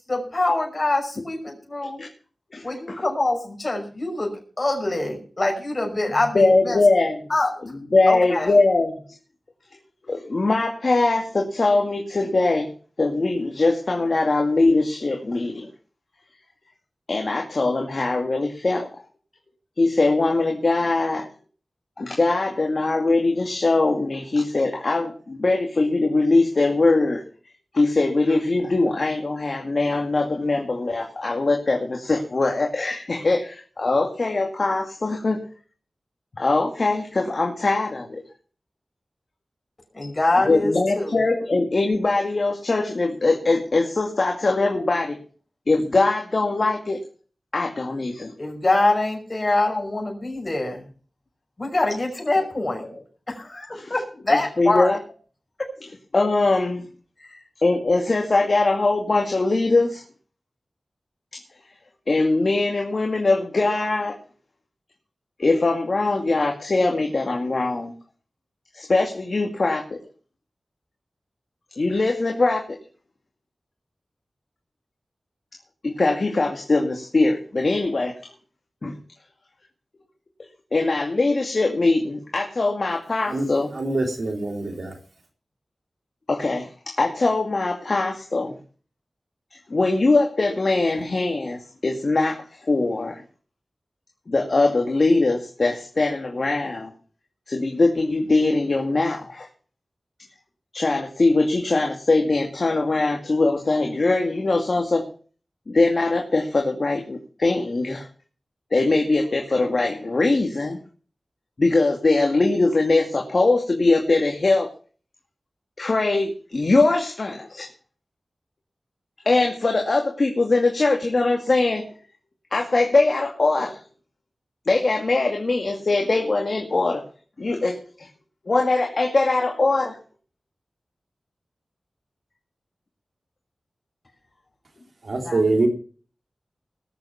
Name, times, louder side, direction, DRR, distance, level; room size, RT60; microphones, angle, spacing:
voice 1, 0.1-2.0 2.6-6.8 7.3-7.5 8.1-8.6 39.9-41.2 48.4-50.8 51.6-52.9 53.3-54.9 135.2-135.7, left 2 dB, 45° left, 1 dB, 5.7 m, -24 dB
voice 2, 2.5-3.0 6.3-7.3 7.9-9.0 10.1-12.7 13.0-15.7 17.1-18.9 19.8-21.3 22.0-27.2 27.7-35.4 36.4-38.2 40.4-45.2 45.7-47.0 47.5-48.3 53.7-53.9 54.3-55.0 56.1-56.8 57.6-60.0 62.1-64.1 65.4-67.9 68.7-69.8 71.8-72.6 75.8-78.1 78.8-78.9 80.7-83.7 86.3-88.6 89.7-93.2 94.3-96.9 97.5-99.5 100.7-105.1 105.7-108.0 108.7-110.8 111.6-114.7 115.8-117.7 119.3-121.9 122.5-123.8 124.7-127.0 127.4-128.1 128.5-130.0, left 3 dB, 60° left, 1 dB, 2.3 m, -21 dB
voice 3, 83.7-84.9 135.0-135.7, right 2 dB, 75° right, 3 dB, 3.4 m, -24 dB
20.0 x 7.1 x 6.0 m, 0.42 s
cardioid pair, 50°, 0 cm